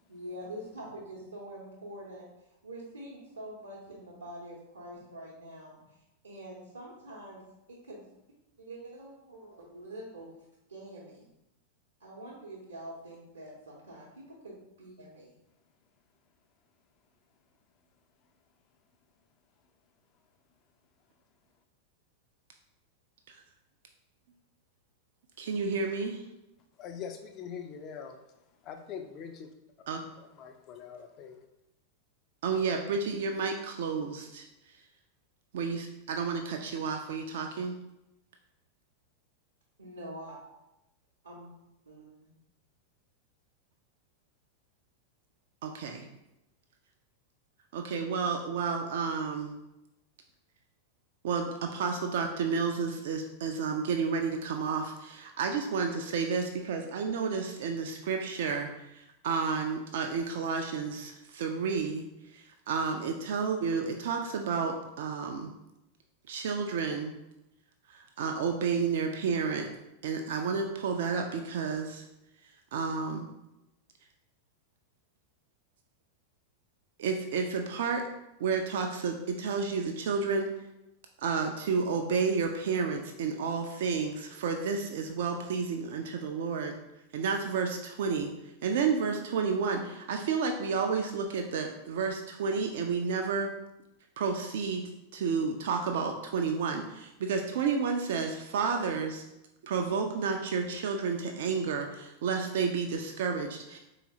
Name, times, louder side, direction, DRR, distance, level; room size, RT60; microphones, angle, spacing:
voice 1, 0.0-2.3 2.6-5.8 6.2-7.4 7.7-8.0 8.6-10.3 10.7-11.3 12.0-15.3 39.8-40.4 41.2-41.5 41.9-42.3, right 1 dB, 75° right, -5 dB, 0.7 m, -45 dB
voice 2, 25.4-26.2 29.9-30.0 32.4-34.4 35.5-37.8 45.6-46.1 47.7-49.6 51.2-62.1 62.3-65.5 66.3-67.1 67.9-69.7 70.0-72.1 72.7-73.3 77.0-78.0 78.4-80.5 81.2-86.8 87.1-88.3 88.6-93.5 94.2-94.8 95.1-99.2 99.6-103.8, right 5 dB, 55° right, 3 dB, 0.3 m, -31 dB
voice 3, 26.8-28.2 28.6-29.5 30.2-31.4, left 7 dB, 35° left, 5 dB, 0.4 m, -43 dB
3.9 x 2.8 x 2.7 m, 0.91 s
figure-of-eight pair, 90°, 0 cm